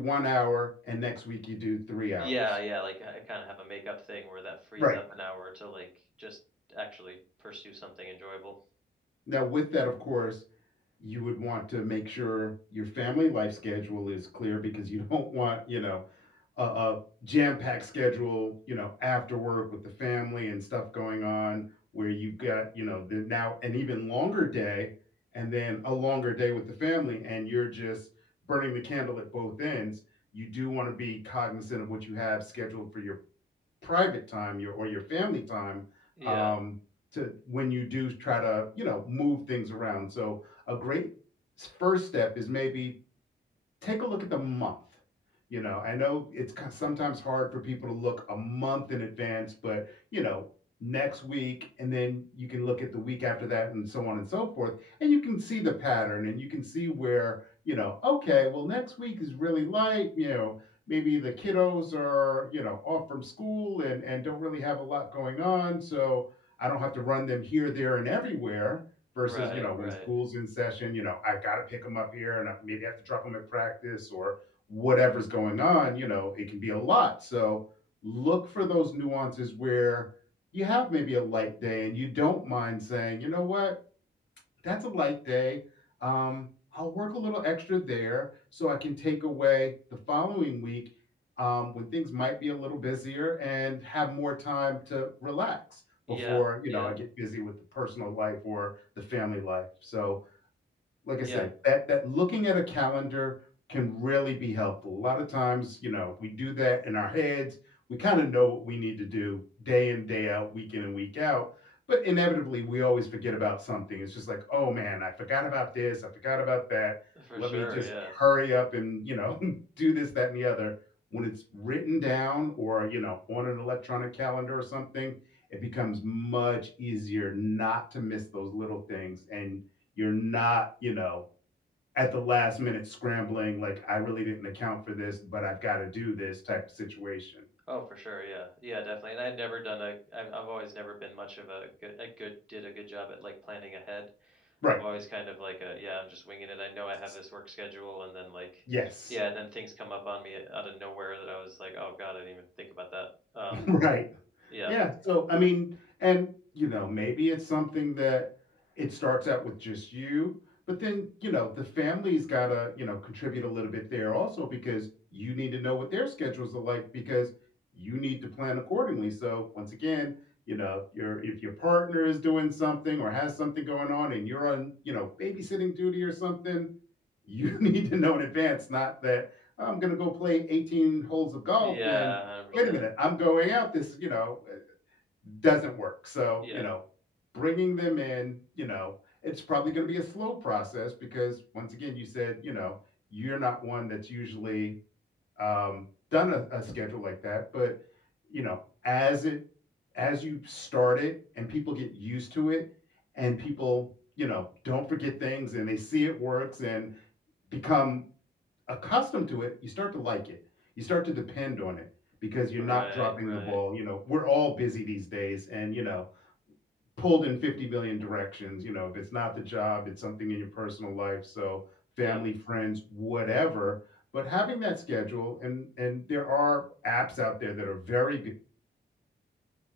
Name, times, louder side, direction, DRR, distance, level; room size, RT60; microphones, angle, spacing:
voice 1, 0.0-2.3 4.8-5.0 9.3-10.4 11.0-16.0 16.6-21.6 21.9-24.9 25.3-28.1 28.5-29.9 30.3-33.1 33.8-35.8 36.2-36.7 37.1-41.1 41.6-42.9 43.8-44.8 45.5-50.4 50.8-57.4 57.6-60.5 60.9-66.2 66.6-68.8 69.2-74.3 74.7-77.6 78.0-80.0 80.5-83.7 84.6-85.6 86.0-86.5 86.7-88.3 88.5-89.7 90.1-90.8 91.4-95.8 96.1-98.7 99.0-100.1 101.0-103.3 103.7-107.5 107.9-109.4 109.7-116.9 117.4-120.7 121.1-125.1 125.5-129.6 130.0-131.2 131.9-137.4 144.6-144.8 148.7-149.2 153.5-154.0 154.4-155.7 156.0-156.3 156.5-158.2 158.8-160.3 160.7-167.3 167.7-170.1 170.5-176.7 177.3-179.2 179.6-182.1 182.5-184.6 185.2-186.8 187.3-188.9 189.2-192.7 193.1-194.7 195.4-195.8 196.1-197.7 198.3-198.6 198.8-199.4 199.9-202.6 203.1-203.9 204.2-206.9 207.5-208.0 208.7-210.4 210.8-211.8 212.2-216.0 217.0-221.6 222.0-223.7 224.1-228.3, left 3 dB, 75° left, -3 dB, 1.9 m, -30 dB
voice 2, 2.2-5.9 6.2-6.4 6.7-8.5 36.2-36.5 69.2-70.1 96.1-96.4 96.7-96.9 101.2-101.5 117.3-118.1 137.7-144.5 144.8-148.6 149.1-153.1 153.3-153.7 154.5-154.7 181.6-182.8 186.4-186.6 212.6-213.6 222.0-222.2, equal, 5° right, -1 dB, 1.5 m, -38 dB
4.1 x 3.1 x 2.4 m, 0.36 s
wide cardioid pair, 95°, 19 cm